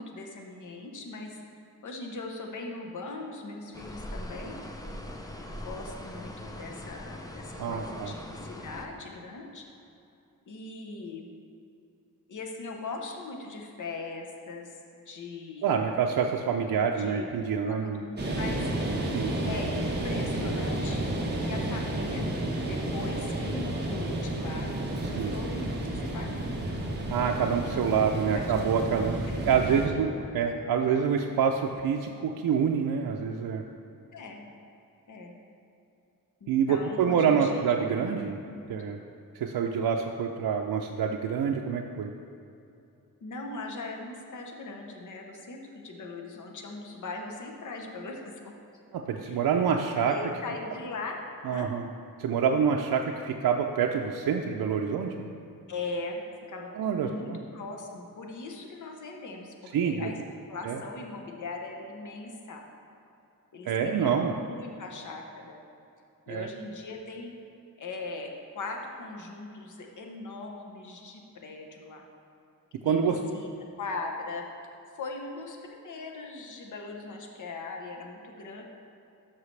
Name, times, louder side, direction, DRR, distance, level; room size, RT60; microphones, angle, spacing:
voice 1, 0.0-1.4 1.8-4.6 5.5-9.6 10.5-11.3 12.3-15.7 17.0-17.2 17.6-18.7 19.4-21.0 21.5-22.2 22.7-24.7 25.3-26.4 28.4-28.7 29.0-30.0 30.5-30.6 30.9-31.3 34.1-34.5 35.1-35.4 36.4-37.9 38.5-38.6 43.2-48.5 49.2-49.4 49.9-51.2 51.5-51.7 55.7-56.7 57.0-60.2 60.5-62.7 63.5-65.6 66.3-67.3 67.8-72.0 72.8-73.5 73.8-74.4 74.9-78.6, left 3 dB, 55° left, 2 dB, 1.0 m, -40 dB
sound 1, 3.7-8.9, left 1 dB, 10° left, 0.6 m, -41 dB
voice 2, 7.6-8.1 15.6-18.0 19.1-19.3 25.0-25.4 27.1-29.1 29.5-33.6 36.5-38.4 38.7-39.0 39.3-42.1 48.9-50.1 51.4-51.8 52.2-55.1 56.8-57.4 59.7-60.1 60.6-60.8 63.7-64.3 66.3-66.5 72.8-73.2, right 7 dB, 80° right, 2 dB, 0.5 m, -27 dB
sound 2, 18.2-29.9, right 1 dB, 30° right, 1.2 m, -31 dB
13.0 x 5.7 x 3.3 m, 2.7 s
wide cardioid pair, 135°, 36 cm